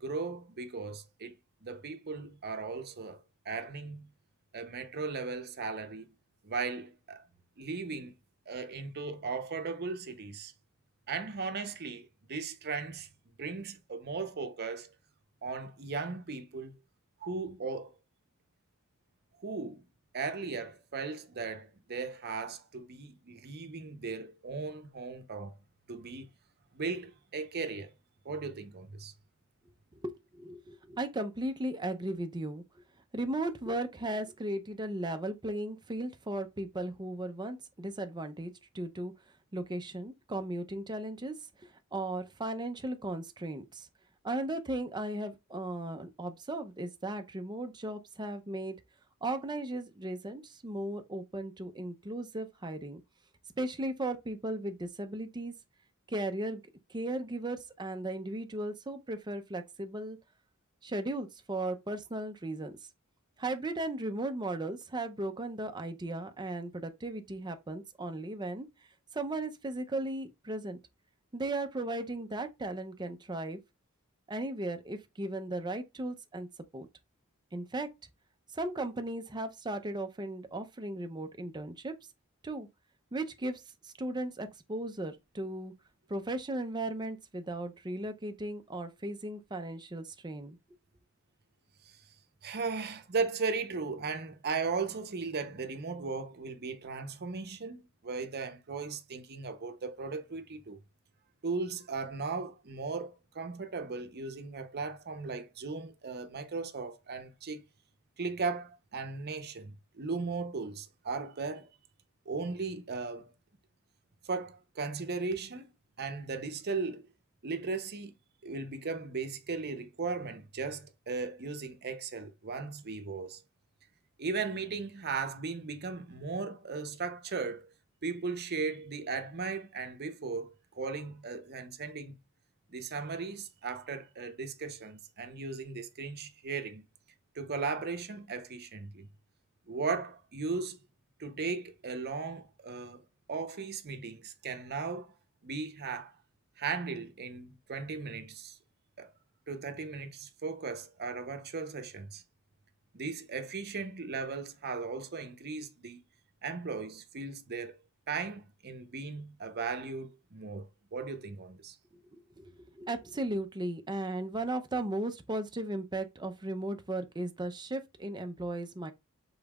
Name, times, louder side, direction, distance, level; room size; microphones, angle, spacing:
voice 1, 0.0-1.3 1.6-4.1 4.5-6.1 6.4-7.2 7.6-8.1 8.5-10.5 11.1-13.1 13.4-14.9 15.4-16.7 17.2-18.0 19.4-19.8 20.1-25.6 25.9-26.3 26.7-27.9 28.2-29.1 91.9-92.0 92.4-100.8 101.4-107.6 108.2-111.7 112.3-113.3 114.2-115.7 116.0-117.1 117.4-118.1 118.4-123.4 124.2-127.7 128.0-132.1 132.7-136.9 137.3-139.1 139.7-140.8 141.2-145.1 145.4-146.1 146.6-148.6 149.0-149.1 149.5-152.2 152.9-156.0 156.4-157.8 158.1-161.8, right 4 dB, 50° right, 0.8 m, -37 dB
voice 2, 30.0-32.6 33.1-39.1 39.5-41.3 41.6-43.9 44.2-48.8 49.2-53.0 53.6-55.5 56.1-56.6 56.9-60.2 60.8-62.7 63.4-68.7 69.1-70.8 71.3-73.6 74.3-76.5 76.7-76.9 77.5-77.9 78.5-81.9 82.4-82.7 83.1-85.7 86.1-90.6 162.1-168.9, right 1 dB, 20° right, 0.6 m, -36 dB
5.3 x 4.0 x 2.3 m
head